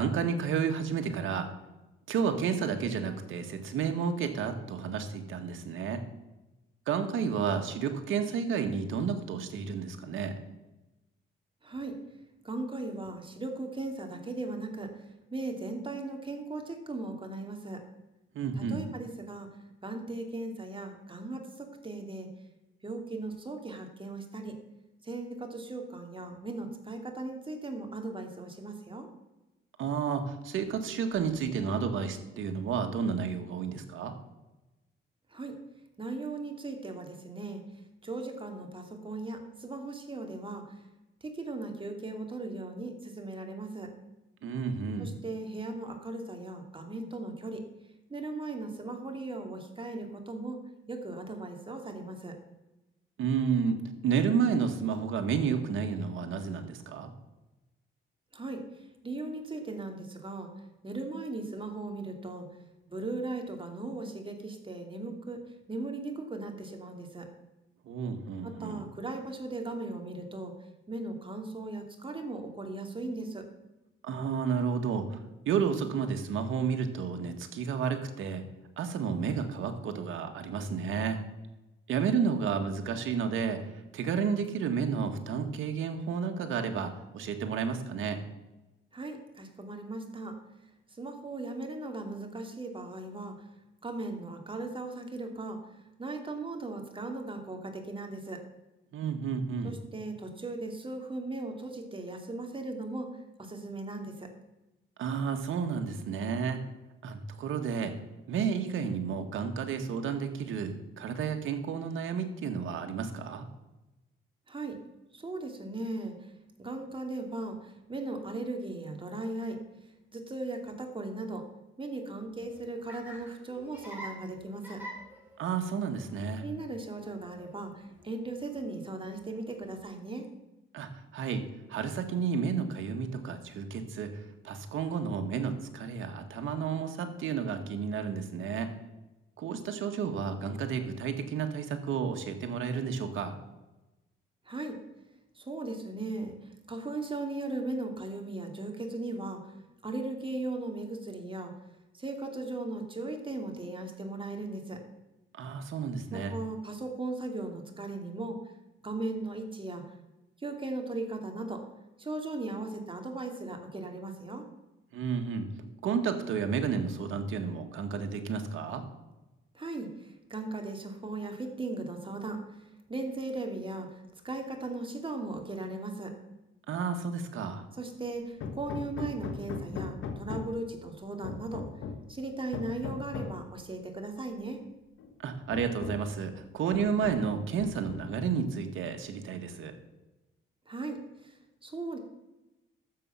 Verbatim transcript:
眼科に通い始めてから、今日は検査だけじゃなくて説明も受けたと話していたんですね。眼科医は視力検査以外にどんなことをしているんですかね。はい。眼科医は視力検査だけではなく、目全体の健康チェックも行います。うんう例えばん。ですが、眼底検査や眼圧測定で病気の早期発見をしたり、生活習慣や目の使い方についてもアドバイスをしますよ。ああ、生活習慣についてのアドバイスっていうのはどんな内容が多いんですか。はい。内容についてはですね、長時間のパソコンやスマホ使用では、適度な休憩を取るように勧められます。うんうそしてん。部屋の明るさや画面との距離、寝る前のスマホ利用を控えることもよくアドバイスをされます。うーん、寝る前のスマホが目に良くないのはなぜなんですか。はい。理由についてなんですが、寝る前にスマホを見ると、ブルーライトが脳を刺激して眠く、眠りにくくなってしまうんです。うんうんうまた、ん。暗い場所で画面を見ると、目の乾燥や疲れも起こりやすいんです。ああ、なるほど。夜遅くまでスマホを見ると寝つきが悪くて、朝も目が乾くことがありますね。やめるのが難しいので、手軽にできる目の負担軽減法なんかがあれば教えてもらえますかね。はい、かしこまりました。スマホをやめるのが難しい場合は、画面の明るさを下げるか、ナイトモードを使うのが効果的なんです。うんうんうそしん。て途中で数分目を閉じて休ませるのもおすすめなんです。ああ、そうなんですね。あ、ところで、目以外にも眼科で相談できる体や健康の悩みっていうのはありますか。はい、そうですね。眼科では目のアレルギーやドライアイ、頭痛や肩こりなど目に関係する体の不調も相談ができます。ああ、そうなんですね。気になる症状があれば遠慮せずに相談してみてくださいね。あ、はい。春先に目のかゆみとか充血、パソコン後の目の疲れや頭の重さっていうのが気になるんですね。こうした症状は眼科で具体的な対策を教えてもらえるんでしょうか。はい、そうですね。花粉症による目のかゆみや充血にはアレルギー用の目薬や生活上の注意点を提案してもらえるんです。ああ、そうなんですまた、ね。パソコン作業の疲れにも、画面の位置や休憩の取り方など、症状に合わせたアドバイスが受けられますよ。うんうん。コンタクトやメガネの相談っていうのも眼科でできますか。はい。眼科で処方やフィッティングの相談、レンズ選びや使い方の指導も受けられます。ああ、そうですか。そして、購入前の検査やトラブル時の相談など、知りたい内容があれば教えてくださいね。あ、ありがとうございます。購入前の検査の流れについて知りたいです。はい。そう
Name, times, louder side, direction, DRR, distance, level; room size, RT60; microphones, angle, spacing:
voice 1, 0.0-1.5 2.1-6.0 6.9-10.3 18.3-18.8 29.8-34.1 44.4-45.1 53.2-53.8 54.0-57.1 67.8-68.8 74.0-75.2 75.4-78.5 78.8-81.2 81.9-88.2 98.9-99.8 105.0-106.6 107.0-107.9 108.3-113.5 125.4-126.4 130.7-131.4 131.7-138.7 139.4-143.3 155.3-156.4 164.9-165.5 165.8-168.8 176.7-177.6 185.2-189.7, right 6 dB, 80° right, 5 dB, 1.7 m, -31 dB
voice 2, 11.6-12.0 12.4-14.9 15.3-17.8 18.6-19.5 19.8-22.3 22.8-24.5 25.0-29.1 35.3-35.6 36.0-37.6 38.0-40.7 41.2-43.9 45.0-47.6 48.1-50.6 50.9-52.3 58.3-58.6 59.0-60.5 60.8-62.5 62.9-65.4 65.7-67.3 68.4-70.5 70.9-73.4 88.9-90.4 91.0-93.5 93.8-95.6 96.0-98.4 99.6-104.3 114.5-114.8 115.1-116.3 116.6-119.6 120.1-121.5 121.8-124.8 126.4-130.2 144.5-144.8 145.4-146.4 146.7-149.5 149.8-151.5 151.9-154.8 156.1-158.4 158.8-159.8 160.4-161.7 162.0-164.4 169.5-172.4 172.9-176.1 177.8-181.7 182.1-184.6 190.7-191.3 191.6-192.0, right 2 dB, 25° right, 3 dB, 2.5 m, -38 dB
Laughter, 122.3-129.8, right 1 dB, 10° right, 4.6 m, -49 dB
Hammer, 178.4-180.7 181.2-182.1 182.5-183.4 184.5-184.6 185.0-185.1 185.5-186.2 186.7-187.3 187.6-188.3, left 5 dB, 80° left, 1.3 m, -39 dB
12.0 x 7.9 x 5.6 m, 1.0 s
cardioid pair, 80°, 20 cm